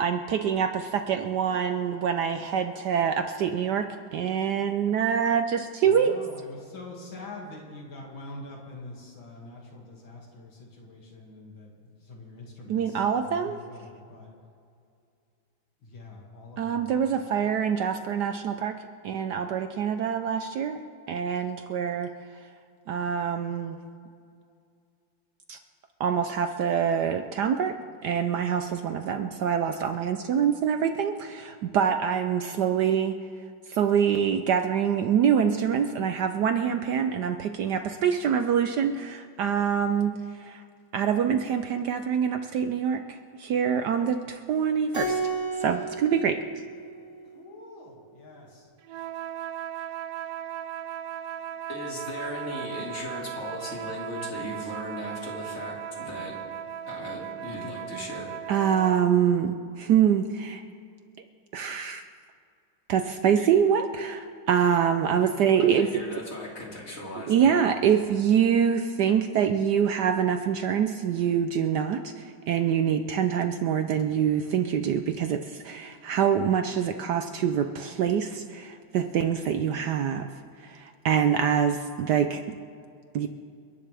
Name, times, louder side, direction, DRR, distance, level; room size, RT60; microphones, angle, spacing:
voice 1, 0.0-6.1 12.7-13.6 16.6-18.8 19.0-20.8 21.1-22.1 22.9-23.8 25.5-25.6 26.0-27.8 28.0-33.2 33.7-40.6 40.9-45.2 45.6-46.4 58.5-60.6 61.5-62.0 62.9-65.9 67.3-80.3 80.6-82.6 83.1-83.3, right 8 dB, 70° right, 7 dB, 1.1 m, -25 dB
voice 2, 1.9-2.4 5.8-14.3 15.8-16.9 47.3-48.7, left 2 dB, 70° left, -2 dB, 3.1 m, -45 dB
Keyboard (musical), 44.9-47.6, right 3 dB, 20° right, 3.6 m, -33 dB
sound 1, 48.8-59.0, right 9 dB, 85° right, 0.8 m, -37 dB
voice 3, 51.7-56.4 56.9-58.3 65.6-67.5, left 1 dB, 40° left, -3 dB, 3.1 m, -37 dB
29.5 x 10.5 x 3.4 m, 2.4 s
omnidirectional pair, 2.2 m